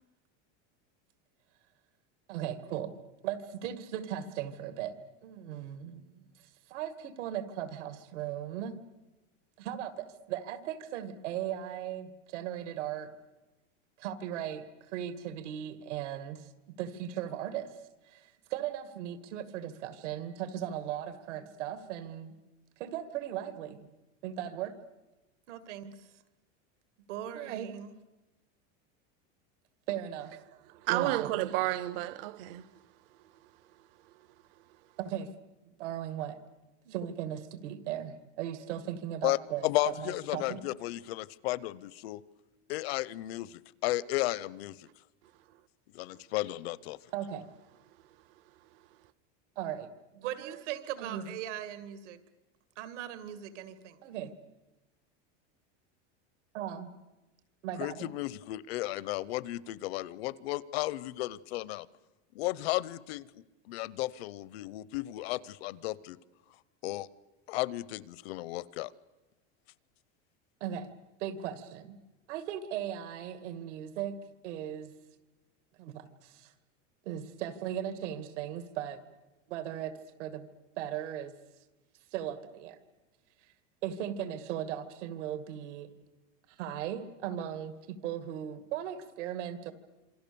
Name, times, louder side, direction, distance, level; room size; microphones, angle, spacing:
voice 1, 2.3-2.9 3.2-4.9 5.2-8.8 9.6-13.1 14.0-17.8 18.0-22.3 22.8-23.9 24.2-24.7 25.5-26.0 27.1-27.9 29.9-30.4 30.9-31.3 35.0-35.3 35.6-36.4 36.8-40.6 47.1-47.5 49.6-52.2 52.8-54.3 56.5-56.9 57.6-58.1 70.6-70.9 71.2-72.0 72.3-74.2 74.4-74.9 75.8-76.5 77.0-79.0 79.5-79.9 80.2-80.5 80.8-81.3 82.1-82.8 83.8-85.9 86.5-89.7, right 10 dB, 85° right, 2.2 m, -38 dB
voice 2, 30.7-32.8 33.2-33.5 34.0-34.1 48.7-48.8, right 17 dB, 55° right, 0.8 m, -32 dB
voice 3, 39.6-42.2 42.7-44.8 45.9-47.0 57.8-61.9 62.3-63.2 63.7-66.2 66.8-67.1 67.5-68.9, left 17 dB, 60° left, 0.8 m, -34 dB
27.0 x 25.0 x 6.9 m
supercardioid pair, 175°, 35 cm